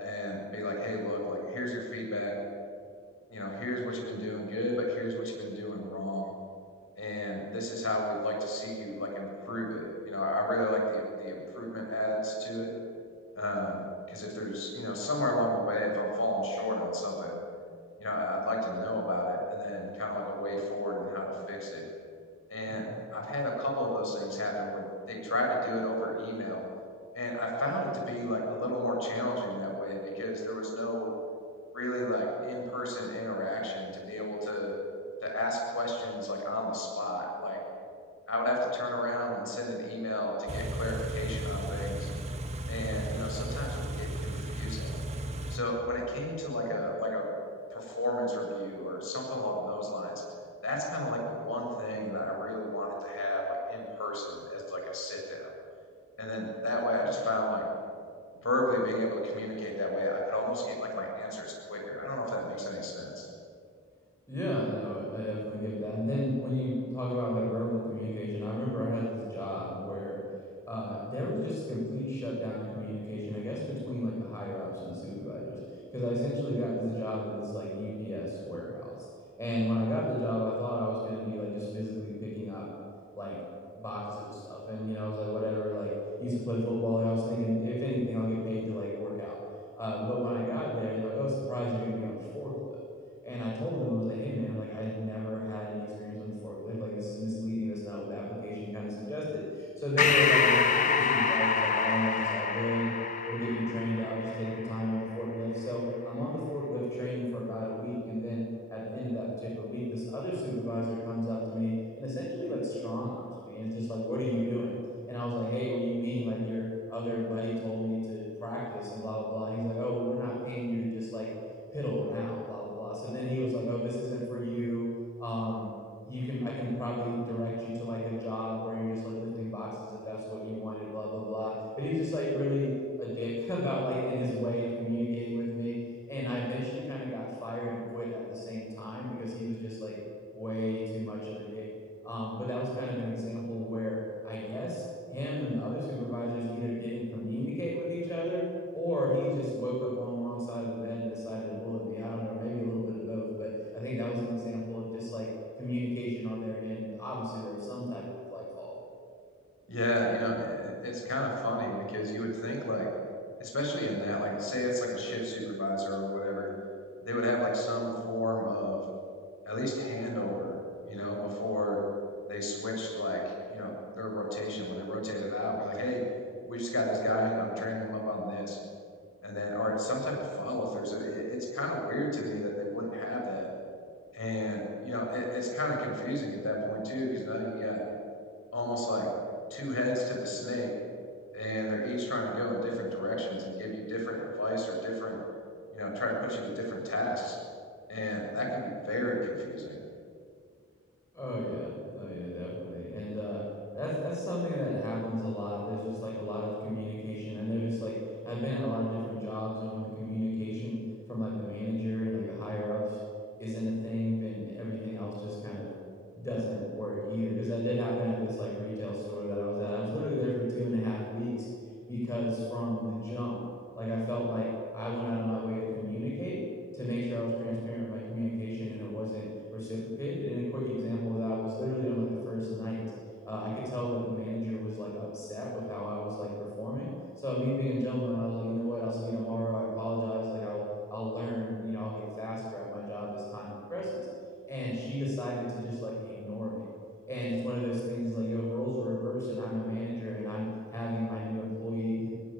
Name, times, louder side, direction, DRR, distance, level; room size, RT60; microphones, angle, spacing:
voice 1, 0.0-2.3 3.3-6.3 7.0-12.7 13.4-17.4 18.0-21.8 22.5-26.6 27.1-31.1 31.7-34.7 35.2-37.6 38.3-42.1 42.7-45.0 45.5-47.3 47.7-50.2 50.6-55.5 56.2-57.6 58.4-63.3 159.7-162.9 163.4-166.5 167.0-168.8 169.5-171.8 172.3-176.0 176.4-178.6 179.2-183.5 184.1-187.8 188.5-189.1 189.5-190.7 191.3-195.2 195.7-197.4 197.9-199.8, left 1 dB, 80° left, 1 dB, 8.0 m, -32 dB
voice 2, 22.7-23.0 64.3-70.2 70.7-75.6 75.9-79.1 79.4-82.6 83.2-83.4 83.8-85.9 86.2-89.4 89.8-92.7 93.2-102.9 103.3-108.4 108.7-114.8 115.1-121.3 121.7-124.9 125.2-125.6 126.0-132.7 133.0-135.7 136.1-139.9 140.3-141.6 142.0-144.0 144.2-144.8 145.1-148.4 148.7-155.3 155.6-158.9 201.1-203.4 203.7-208.0 208.2-210.8 211.1-213.0 213.4-215.7 216.1-221.5 221.9-223.4 223.8-224.5 224.7-226.4 226.7-232.8 233.3-236.9 237.2-240.6 240.9-244.1 244.5-246.7 247.1-252.1, equal, 15° left, -4 dB, 7.2 m, -33 dB
Car / Idling, 40.5-45.6, right 1 dB, 35° right, 1.9 m, -35 dB
Breathing, 100.0-104.9, left 6 dB, 40° left, 1.2 m, -27 dB
26.0 x 22.5 x 9.3 m, 2.1 s
head